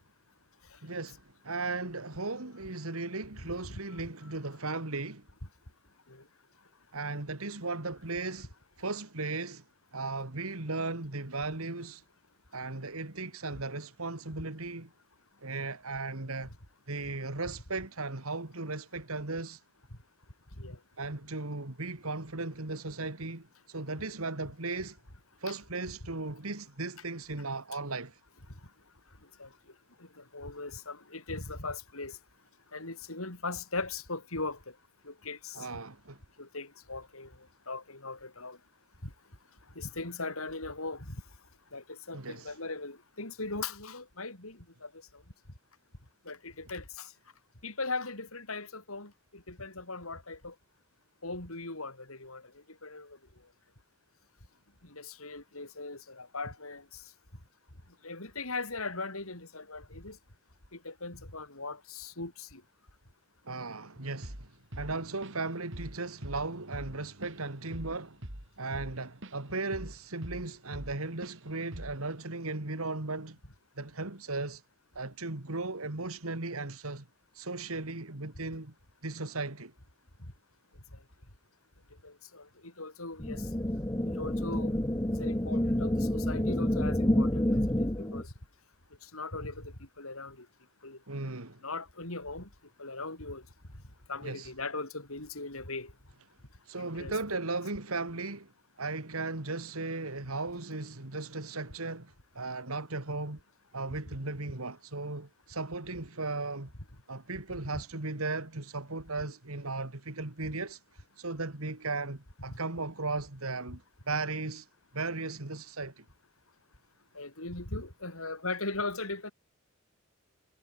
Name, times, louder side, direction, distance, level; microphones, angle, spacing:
voice 1, 0.8-5.3 6.9-8.5 8.8-9.6 9.9-12.0 12.5-14.9 15.4-16.5 16.9-19.6 21.0-25.0 25.4-28.2 35.5-36.2 42.1-42.5 63.4-68.2 68.6-73.4 73.8-74.6 74.9-77.1 77.3-78.7 79.0-79.7 91.1-91.6 94.2-94.5 96.7-98.5 98.8-103.4 103.7-106.7 107.1-114.7 114.9-116.0, right 3 dB, 80° right, 2.5 m, -36 dB
voice 2, 30.3-32.2 32.7-34.6 35.0-35.7 36.4-37.3 37.7-38.6 39.0-39.1 39.8-41.2 41.7-44.9 46.3-47.1 47.6-50.5 51.2-52.4 52.8-53.2 54.8-57.0 58.0-60.2 60.7-62.6 82.0-83.5 84.0-84.7 85.2-88.3 89.1-90.5 90.8-91.0 91.6-92.5 92.8-93.4 94.1-95.9 96.8-97.4 117.1-119.3, left 3 dB, 75° left, 6.3 m, -39 dB
Drum kit / Drum, 64.2-64.5 64.7-65.5 65.7-66.0 66.2-69.4 69.7-71.0 71.2-71.4 71.7-72.1, right 1 dB, 60° right, 5.3 m, -43 dB
sound 1, 83.2-88.2, left 1 dB, 15° left, 1.5 m, -29 dB
head